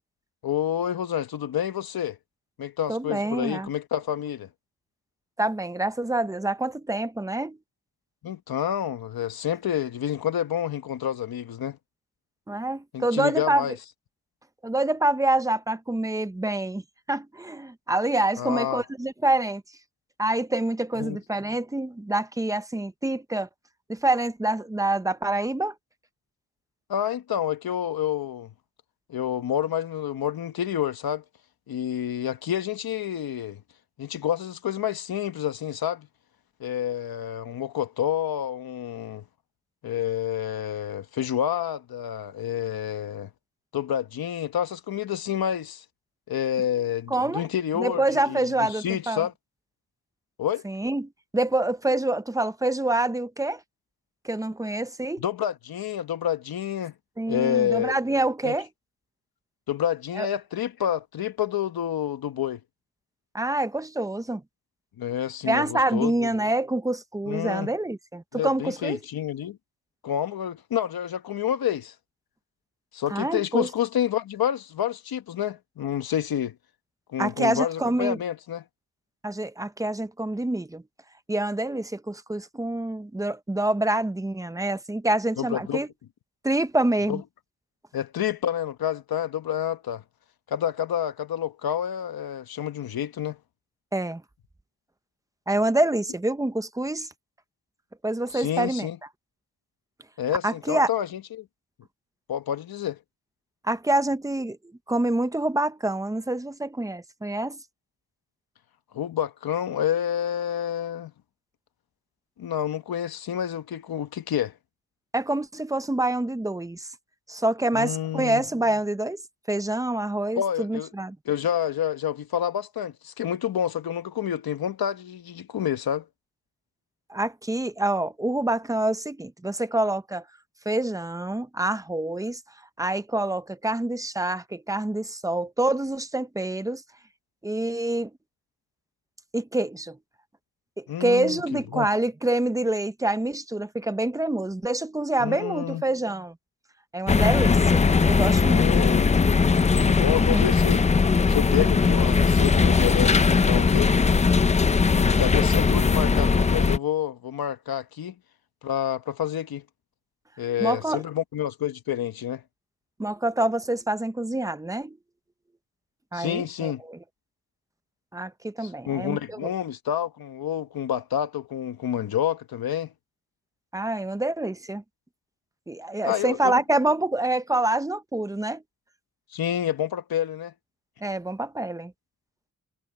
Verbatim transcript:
Oi, Rosângela, tudo bem? E você? Como é que estão as Tô coisas por bem, aí? ah, Como é que tá a família? tá bem, graças a Deus. Há quanto tempo, né? Então, é sempre, de vez em quando é bom reencontrar os amigos, né? Não é? Tem que Tô te doida ligar para mais. tô doida para viajar para comer bem. Aliás, comer Ah, coisas diferentes. Aí tem muita coisa hum, diferente daqui, assim, típica, diferente da, da, da Paraíba. ah, então, é que eu, eu, eu moro mais no, eu moro no interior, sabe? E aqui a gente, a gente gosta das coisas mais simples, assim, sabe? É, um mocotó, um é, feijoada, é, dobradinha, e tal, essas comidas assim mais é, do, do Como? interior, Depois de, da de- do feijoada, tu sítio, fala. sabe? Oi? Sim. Depois, feijo... tu fala feijoada e o quê? Que eu não conheci. Dobradinha, dobradinha, Sim. é, Dobradinha é o quê? gente, dobradinha é É- a tripa, tripa do, do, do boi, Ah, é gostoso. né? Bem Assim, é assadinha, gostoso. né? Com cuscuz, é uma Hum, delícia. Tu é come bem cuscuz? feitinho ali. Como? Não, já, já comi uma vez. Só que Ai, tem, pois cuscuz tem va- de vários, vários tipos, né? Não sei se com, aqui com a gente vários come, acompanhamentos, né? a gen- aqui a gente come de milho. E é uma delícia, cuscuz com do- dobradinha, né? Assim que a gente Dobra, chama do, aqui, tripa mesmo. do- é tripa, né? No caso, então é dobra. Ah, tá. Cada, cada, cada local é, é- chama de um jeito, né? É, é uma delícia, viu? Com cuscuz, depois você Sim, sim. experimenta. É assim, Aqui, então, a- então a gente po- pode dizer. aqui a gente come muito rubacão. Eu não sei se você conhece. Conhece? Rubacão é. Não, não conheço sim, mas o que, o que que é? É como se fosse um baião de dois. Só que é mais. Hum. Conhece o baião de dois? Feijão, arroz, Ó, eu, tudo eu, misturado. eu já, já, já ouvi falar bastante. Diz que é muito bom, só que eu nunca comi. Eu tenho vontade de, de, de comer, sabe? Aqui, ó, o rubacão é o seguinte: você coloca feijão, arroz, aí coloca carne de charque, carne de sol, todos os temperos e, e queijo. E Hum, Queijo que de bom. coalho e creme de leite, aí mistura, fica bem cremoso. Deixa cozinhar bem muito o Hum, feijão. É uma delícia. Eu gosto muito. ó, vamos ver se, se eu pego uma receita diferente pra cá um dia. Tá até sem dor de marcar não, mas eu vou, vou marcar aqui pra, pra fazer aqui. É Moco- sempre bom comer umas coisas diferentes, né? Mocotó vocês fazem cozinhado, né? Sim, Aí, sim. aqui também. Com, Aí com eu gosto. legumes, tal, com, ou com batata ou com, com mandioca também. Ai, uma delícia. E, eh, Ah, Sem eu, falar eu, que é bom, pro- é colágeno puro, né? sim, é bom pra pele, né? É bom para pele.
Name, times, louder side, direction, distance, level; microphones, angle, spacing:
voice 1, 0.4-2.2 2.6-4.5 8.2-11.8 12.9-13.8 18.4-18.8 21.0-21.2 26.9-28.5 29.1-31.2 31.7-33.6 34.0-36.1 36.6-39.2 39.8-43.3 43.7-45.8 46.3-49.3 50.4-50.6 55.2-56.9 57.3-57.9 58.4-58.6 59.7-62.6 65.0-66.3 67.3-67.7 68.3-69.6 70.0-71.9 72.9-76.5 77.1-78.6 85.4-85.8 87.1-87.2 87.9-90.0 90.5-93.4 98.3-99.0 100.2-101.5 102.3-103.0 108.9-111.1 112.4-114.5 117.7-118.4 120.3-120.9 121.3-126.0 140.9-141.4 141.7-141.9 145.2-145.8 148.4-149.1 149.8-150.8 151.3-153.9 154.9-158.2 158.6-159.6 160.4-162.4 166.1-166.8 168.6-172.9 176.0-176.6 179.3-180.5, left 10 dB, 90° left, 1.2 m, -28 dB
voice 2, 2.9-3.7 5.4-7.6 12.5-13.8 14.6-16.8 17.1-19.6 20.2-23.5 23.9-25.7 47.1-47.5 47.7-49.3 50.6-53.6 54.2-55.2 57.2-58.7 60.2-60.3 63.3-64.4 65.4-69.0 73.1-73.7 77.2-78.2 79.2-80.8 81.3-85.9 86.4-87.2 93.9-94.2 95.5-97.1 98.0-98.9 100.4-100.9 103.6-104.6 104.9-107.6 115.1-116.9 117.3-119.2 119.5-121.2 127.1-130.2 130.7-132.4 132.8-136.8 137.4-138.1 139.3-140.0 140.8-146.4 146.9-148.7 150.3-150.5 160.6-161.0 163.0-165.0 166.1-167.0 168.1-169.5 173.7-174.8 175.7-178.6 181.0-181.9, right 1 dB, 10° right, 0.7 m, -26 dB
sound 1, 147.1-156.8, left 5 dB, 20° left, 0.4 m, -20 dB
wide cardioid pair, 165°, 35 cm